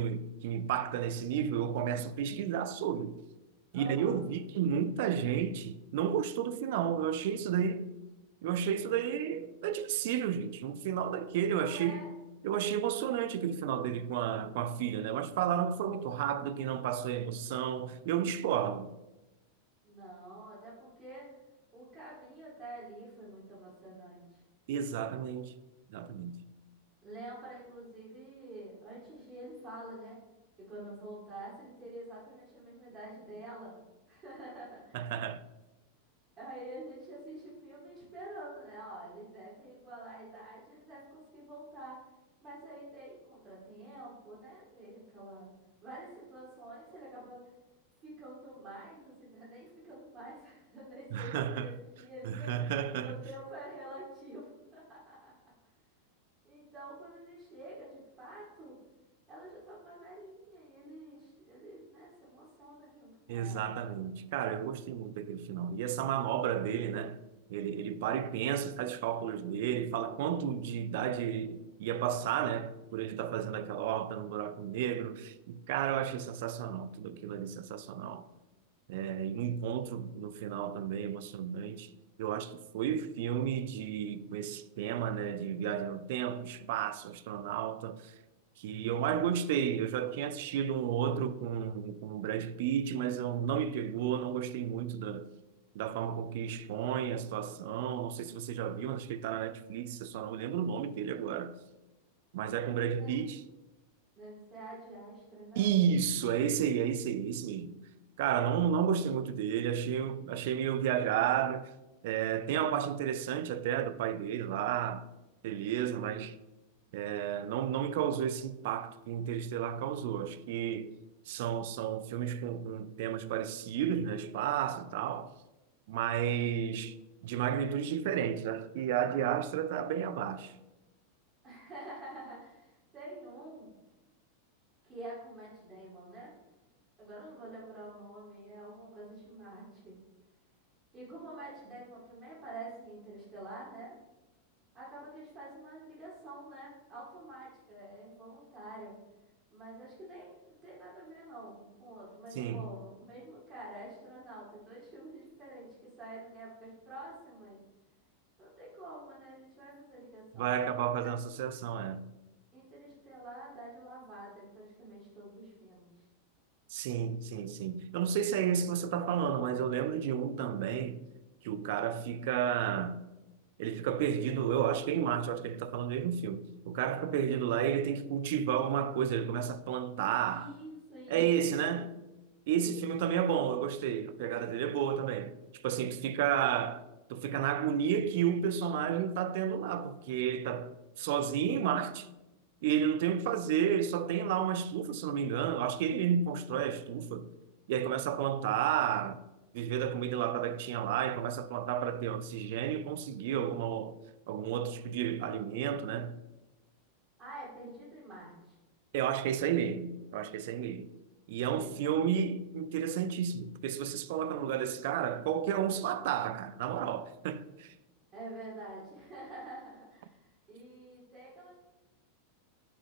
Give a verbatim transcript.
que me impacta nesse nível, eu começo a pesquisar sobre. E aí eu vi que muita gente não gostou do final. Eu achei isso daí, eu achei isso daí inadmissível, gente. Um final daquele, eu achei, eu achei emocionante aquele final dele com a, com a filha, né? Mas falaram que foi muito rápido, que não passou a emoção. Eu discordo. Não, até porque o caminho até ali foi muito emocionante. Exatamente, exatamente. Lembra, inclusive, antes de ele fala, né? Que quando voltasse ele teria exatamente a mesma idade dela. Aí a gente assiste o filme esperando, né? Ó, eles devem igualar a idade, eles devem conseguir voltar. Mas aí tem contratempo, né? Teve aquela... várias situações, ele acaba ficando mais, assim, né? Nem ficando mais, nem sei se o tempo é relativo. Então, quando ele chega, de fato, ela já tá mais velhinha e ele, ele né, se emociona junto com ela. Exatamente. Cara, eu gostei muito daquele final. E essa manobra dele, né? Ele, ele para e pensa, faz os cálculos dele, fala quanto de idade ia passar, né? Por ele estar fazendo aquela horta no buraco negro. E, cara, eu achei sensacional. Tudo aquilo ali sensacional. É, e um encontro no final também emocionante. Eu acho que foi o filme de, com esse tema, né, de viagem no tempo, espaço, astronauta, que eu mais gostei. Eu já tinha assistido um outro com, com o Brad Pitt, mas eu, não me pegou, não gostei muito da, da forma com que expõe a situação. Não sei se você já viu, acho que ele está na Netflix, eu só não lembro o nome dele agora. Mas é com o Brad Pitt. Deve ser Ad Astra, né? Isso, é esse aí, é esse aí, é esse mesmo. Cara, não, não gostei muito dele, achei, achei meio viajado. É, tem uma parte interessante até do pai dele lá, beleza, mas é, não, não me causou esse impacto que Interestelar causou. Acho que são, são filmes com, com temas parecidos, né, espaço e tal, mas de magnitudes diferentes. Acho que a Ad Astra está bem abaixo. Tem um que é com Matt Damon, né? Agora eu não vou lembrar o nome, é alguma coisa de Marte. E como o Matt Damon também aparece em Interestelar, né? Acaba que eles fazem uma ligação, né? Automática, é involuntária. Mas acho que nem não tem nada a ver não com o outro. Mas Sim. o mesmo cara, é astronauta, dois filmes diferentes que saíram em épocas próximas. Não tem como, né? A gente vai fazer ligação. Vai acabar fazendo associação, é. Interestelar dá de lavada em praticamente todos os filmes. Sim, sim, sim. Eu não sei se é esse que você está falando, mas eu lembro de um também que o cara fica, ele fica perdido. Eu acho que é em Marte, eu acho que ele está falando mesmo no filme. O cara fica perdido lá e ele tem que cultivar alguma coisa, ele começa a plantar. Isso, isso. É esse, né? Esse filme também é bom, eu gostei. A pegada dele é boa também. Tipo assim, tu fica, tu fica na agonia que o personagem tá tendo lá, porque ele tá sozinho em Marte. E ele não tem o que fazer, ele só tem lá uma estufa, se não me engano. Eu acho que ele mesmo constrói a estufa. E aí começa a plantar, viver da comida enlatada que tinha lá, e começa a plantar para ter oxigênio e conseguir alguma, algum outro tipo de alimento, né? Ah, é Perdido em Marte. Eu acho que é isso aí mesmo. Eu acho que é isso aí mesmo. E é um filme interessantíssimo. Porque se você se coloca no lugar desse cara, qualquer um se matava, cara, na moral. É verdade.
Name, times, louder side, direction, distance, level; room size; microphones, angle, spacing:
voice 1, 0.0-3.2 3.7-7.9 8.4-12.1 12.4-18.9 24.7-25.6 25.9-26.4 34.9-35.4 51.1-51.7 52.3-53.2 63.3-67.2 67.5-78.3 78.9-81.9 82.2-88.1 88.6-95.3 95.7-101.6 102.3-103.4 105.6-107.8 108.2-111.7 112.0-115.1 115.4-116.4 116.9-121.0 121.3-125.3 125.9-126.9 127.2-130.5 152.4-152.7 160.4-162.1 166.7-171.1 171.4-173.1 173.6-180.5 181.1-181.9 182.5-186.8 187.1-192.1 192.6-197.3 197.7-199.2 199.5-204.0 204.3-206.2 208.9-210.9 211.3-217.7, right 9 dB, 50° right, 0.3 m, -32 dB
voice 2, 3.7-4.2 11.6-12.1 19.8-21.4 21.7-24.4 27.0-30.2 30.6-33.8 34.1-35.0 36.4-42.1 42.4-45.5 45.8-47.5 48.0-52.5 53.0-55.3 56.4-58.8 59.3-63.8 102.9-103.3 104.1-105.9 131.4-133.7 134.8-136.3 137.0-140.0 140.9-144.0 144.7-148.9 149.5-157.6 158.4-160.5 161.2-161.4 162.5-166.0 180.2-181.9 182.5-182.8 207.2-208.6 211.4-212.2 218.1-221.5, right 1 dB, 30° right, 2.4 m, -48 dB
6.7 x 5.2 x 3.5 m
figure-of-eight pair, 90°, 0 cm